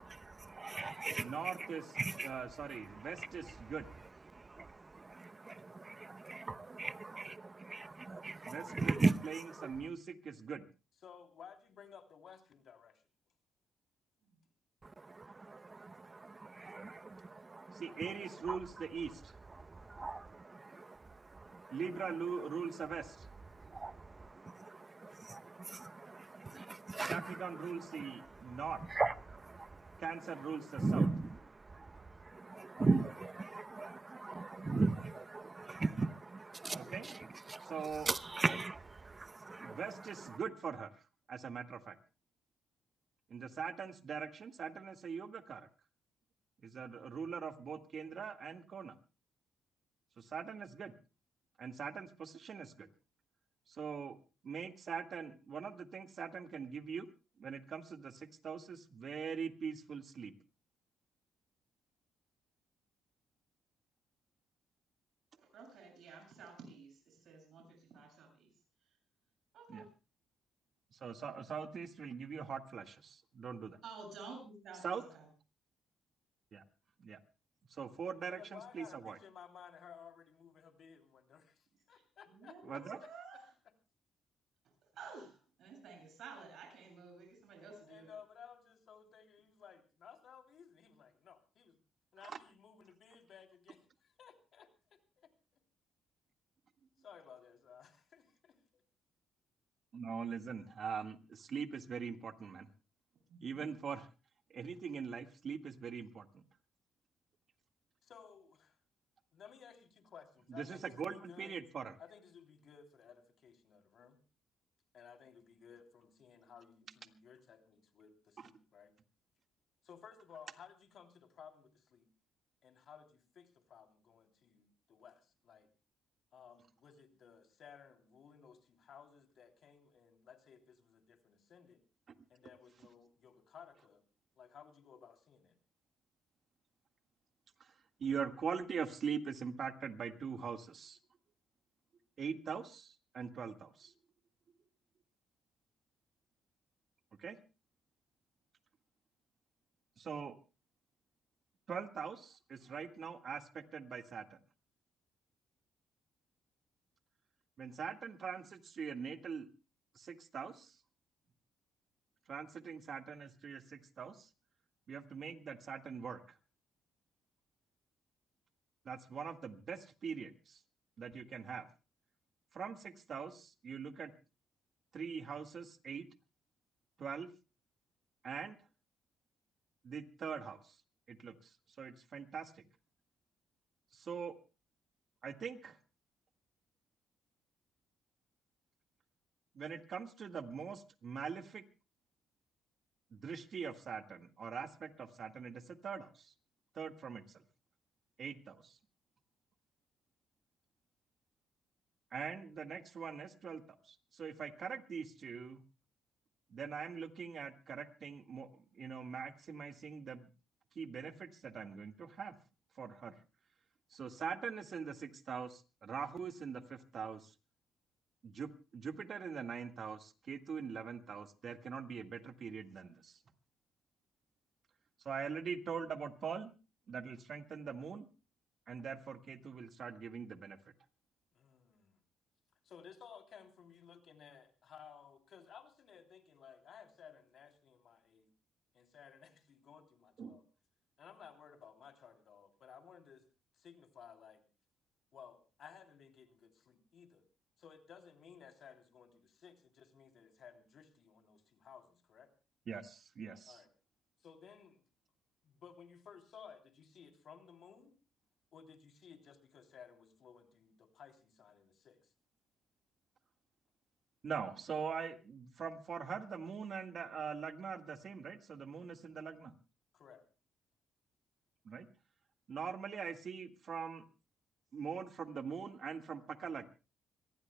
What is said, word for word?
North is, uh, sorry, west is good. West is playing some music is good. So why did you bring up the western direction? See, Aries rules the east. Libra rules the west. Capricorn rules the north. Cancer rules the south. Okay, so west is good for her, as a matter of fact. In the Saturn's direction, Saturn is a yoga karak. Is a ruler of both Kendra and Kona. So Saturn is good, and Saturn's position is good. So make Saturn, one of the things Saturn can give you when it comes to the sixth house is very peaceful sleep. Okay, yeah, I'm southeast. It says one fifty-five southeast. Okay. Yeah. So, so southeast will give you hot flashes. Don't do that. Oh, don't do south. South. Yeah, yeah. So four directions, so please avoid. In my mind, her already moving her bed in one direction. What's that? Oh, and this thing is solid. I can't move it. Somebody else is doing it. No, but I was just so thinking. He was like, "Not southeast," and he was like, "No." He was now he's moving the bed back again. Sorry about that, sir. No, listen. Um, sleep is very important, man. Even for anything in life, sleep is very important. So, let me ask you two questions. This is a golden period for her. I think this would be good for the edification of the room. And I think it would be good from seeing how you see your techniques with the sleep, right? So, first of all, how did you come to the problem with the sleep? And how did you fix the problem going to the west? Like, um, was it the Saturn ruling those two houses that came? And let's say if this was a different ascendant and there was no Yoga Kataka, like, how would you go about seeing it? Your quality of sleep is impacted by two houses, eighth house and twelfth house. Okay? So, twelfth house is right now aspected by Saturn. When Saturn transits to your natal sixth house, transiting Saturn is to your sixth house, we have to make that Saturn work. That's one of the best periods that you can have. From sixth house, you look at three houses, eight, twelve, and the third house, it looks. So it's fantastic. So I think when it comes to the most malefic drishti of Saturn or aspect of Saturn, it is the third house, third from itself, eighth house. And the next one is twelfth house. So if I correct these two, then I'm looking at correcting, you know, maximizing the key benefits that I'm going to have for her. So Saturn is in the sixth house, Rahu is in the fifth house, Jup Jupiter in the ninth house, Ketu in eleventh house. There cannot be a better period than this. So I already told about Pearl that will strengthen the moon, and therefore Ketu will start giving the benefit. Mm. So this all came from you looking at how, because I was sitting there thinking, like, I have Saturn naturally in my eighth and Saturn actually going through my twelfth. And I'm not worried about my chart at all, but I wanted to signify, like, well, I haven't been getting good sleep either. So it doesn't mean that Saturn is going through the sixth. It just means that it's having drishti on those two houses, correct? Yes, yes. All right. So then, but when you first saw it, did you see it from the moon? Or did you see it just because Saturn was flowing through the Pisces sign in the sixth? No. So I, from for her, the moon and uh, Lagna are the same, right? So the moon is in the Lagna. Correct. Right? Normally I see from more from the moon and from Pakalak.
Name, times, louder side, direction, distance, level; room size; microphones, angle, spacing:
voice 1, 0.0-9.9 14.8-23.1 23.4-40.4, right 3 dB, 25° right, 0.7 m, -39 dB
voice 2, 1.2-1.8 2.2-3.9 8.5-8.9 9.2-10.6 17.7-19.3 21.7-23.3 27.1-28.8 30.0-31.0 36.8-37.0 37.6-38.1 39.6-40.9 41.3-42.0 43.3-45.7 46.6-48.9 50.2-50.9 51.6-52.9 53.7-54.2 54.4-57.1 57.4-60.3 69.7-69.8 70.9-73.8 74.8-75.0 76.5-76.6 77.0-77.2 77.7-79.2 82.7-83.0 92.2-92.4 99.9-102.7 103.4-104.1 104.5-106.4 110.5-111.9 118.4-118.5 137.6-137.7 138.0-141.0 142.2-143.9 147.2-147.4 150.0-150.4 151.7-154.4 157.6-159.5 159.9-160.8 162.3-164.3 164.9-166.2 168.8-170.6 171.0-171.7 172.5-174.1 174.9-176.1 177.0-177.3 178.2-178.5 179.8-180.7 181.1-181.5 181.8-182.6 183.9-184.3 185.2-185.8 189.5-191.6 193.1-196.3 196.7-197.4 198.2-198.8 202.1-205.6 206.5-210.3 210.7-212.3 212.8-213.1 213.9-217.3 218.2-223.2 225.0-226.5 226.9-228.1 228.7-230.6 240.2-240.4 252.7-253.6 264.2-269.5 271.6-271.9 272.5-274.0 274.7-276.6, right 6 dB, 55° right, 1.7 m, -42 dB
voice 3, 11.0-13.1 19.8-20.2 78.2-83.1 87.8-91.8 92.1-95.3 97.0-98.8 108.0-108.8 109.3-111.6 112.0-114.2 114.9-118.9 119.8-122.1 122.6-125.7 126.3-131.8 132.3-134.0 134.3-135.6 231.3-232.0 232.6-238.3 238.7-240.5 241.0-243.3 243.6-244.4 245.1-247.2 247.6-252.3 253.5-253.7 254.2-254.8 255.4-257.9 258.5-262.1 269.9-270.2, left 7 dB, 65° left, 3.2 m, -57 dB
voice 4, 65.4-68.5 69.5-69.9 73.8-75.3 81.9-82.0 82.3-83.5 84.9-88.1 103.3-103.7, right 4 dB, 70° right, 7.3 m, -53 dB
26.0 x 19.0 x 2.3 m
cardioid pair, 90°, 0 cm